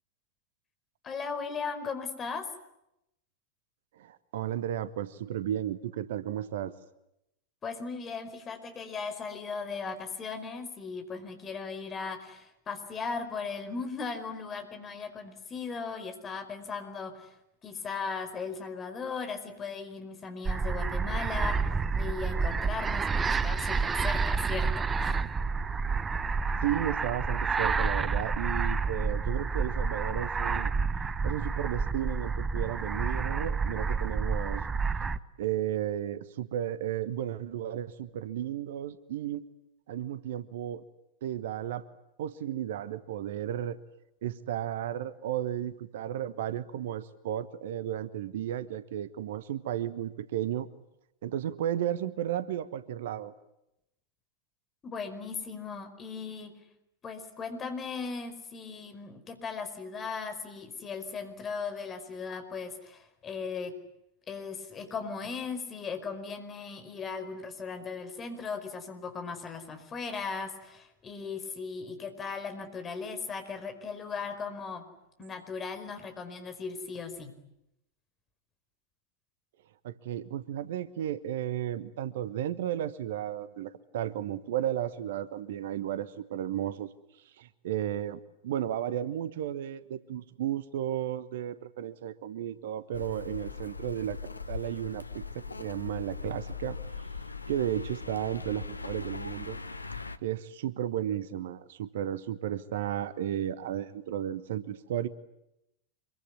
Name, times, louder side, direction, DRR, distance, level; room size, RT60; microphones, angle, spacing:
voice 1, 1.0-2.5 7.6-17.3 17.6-25.1 54.8-56.6 57.0-63.7 64.3-74.9 75.2-77.3, left 5 dB, 25° left, 7 dB, 5.0 m, -37 dB
voice 2, 3.9-6.7 26.6-30.7 31.2-34.6 35.4-39.4 39.9-40.8 41.2-41.8 42.2-43.8 44.2-50.7 51.2-53.3 79.8-94.2 94.5-97.1 97.5-99.6 100.2-105.1, right 11 dB, 55° right, 15 dB, 1.2 m, -34 dB
sound 1, 20.4-35.2, right 4 dB, 15° right, 1.0 m, -29 dB
sound 2, 92.9-100.2, left 4 dB, 80° left, 1.2 m, -40 dB
26.0 x 23.0 x 9.6 m, 0.84 s
figure-of-eight pair, 90°, 0 cm